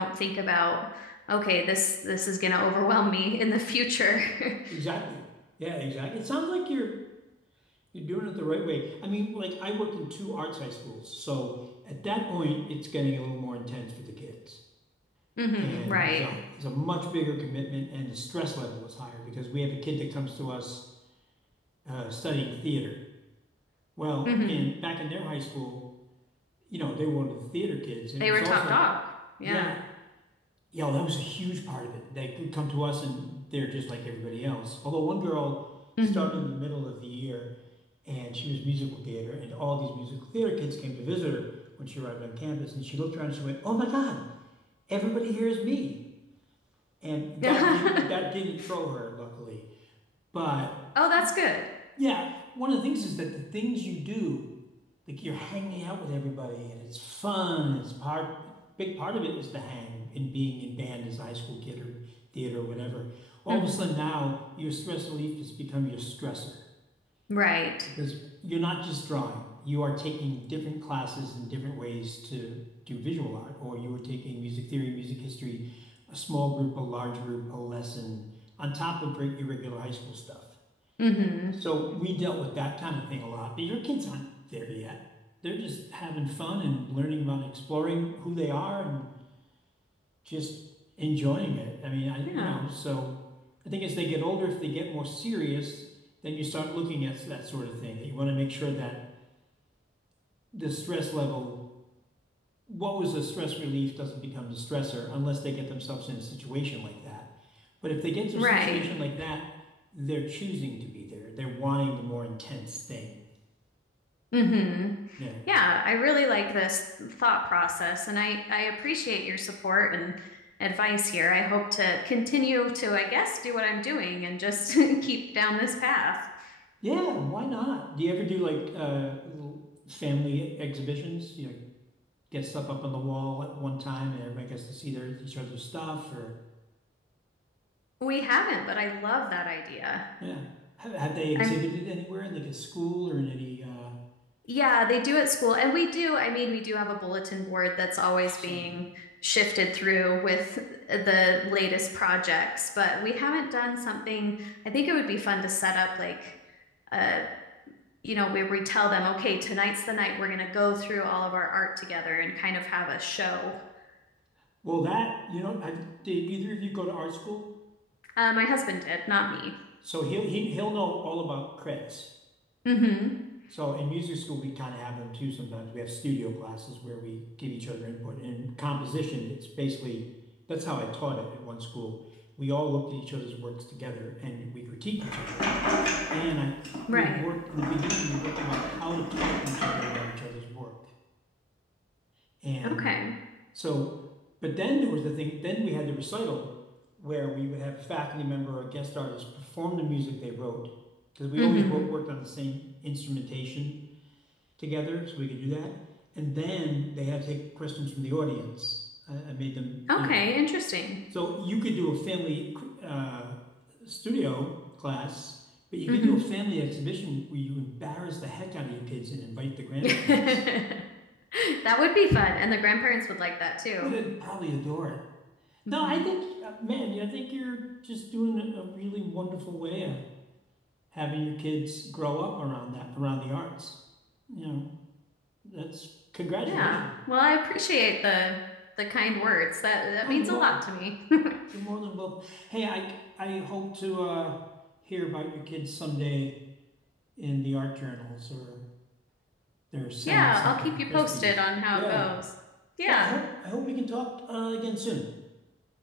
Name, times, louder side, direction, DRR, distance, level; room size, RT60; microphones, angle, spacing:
voice 1, 0.0-4.8 15.4-16.2 24.3-24.7 28.2-29.0 29.4-29.7 36.0-36.5 47.4-47.8 51.0-51.6 63.5-63.9 67.3-67.9 81.0-81.5 92.3-92.6 108.4-108.8 114.3-120.3 120.6-126.6 138.0-140.1 141.4-141.6 144.5-150.6 150.9-156.3 156.9-157.3 158.0-163.5 168.2-169.5 172.6-173.1 186.9-187.2 192.6-193.1 201.4-201.9 209.9-211.0 215.9-216.2 219.8-220.6 221.3-223.9 225.8-226.0 236.5-238.4 238.8-241.4 250.1-252.2 252.8-253.2, left 4 dB, 50° left, 6 dB, 0.4 m, -26 dB
voice 2, 4.7-5.2 5.6-7.0 7.9-11.6 11.8-14.6 15.6-20.8 21.9-23.0 24.0-25.9 26.7-28.8 29.4-29.8 30.7-35.6 36.1-37.5 38.1-41.5 41.8-44.2 44.9-46.0 47.0-49.6 50.3-50.7 52.0-54.5 55.1-66.6 68.0-68.2 68.4-78.3 78.6-80.4 81.6-84.2 84.5-85.0 85.4-89.1 90.3-90.6 91.0-93.1 93.6-95.9 96.2-99.0 100.5-101.6 102.7-107.3 107.8-109.4 109.9-113.2 115.2-115.5 126.8-129.6 129.9-131.6 132.3-136.3 140.2-140.5 140.8-144.0 148.2-148.6 164.6-167.5 169.8-172.1 173.5-180.0 180.5-182.0 182.4-185.5 186.1-186.6 186.9-190.7 192.4-192.9 193.5-193.9 194.4-196.5 197.0-200.6 201.1-203.8 204.6-205.7 206.2-208.8 209.1-210.1 211.1-213.4 213.8-215.3 215.7-220.4 223.8-225.0 225.7-230.0 230.9-233.7 234.3-234.7 235.4-235.9 236.1-236.9 240.0-240.4 241.5-244.4 244.8-246.3 247.2-248.7 249.7-251.3 251.7-252.1 252.9-255.1, equal, 5° right, 0 dB, 0.8 m, -33 dB
sound 1, 185.0-186.3 186.6-187.2 187.5-190.0, left 1 dB, 25° left, 1.5 m, -30 dB
5.6 x 4.9 x 3.9 m, 1.0 s
head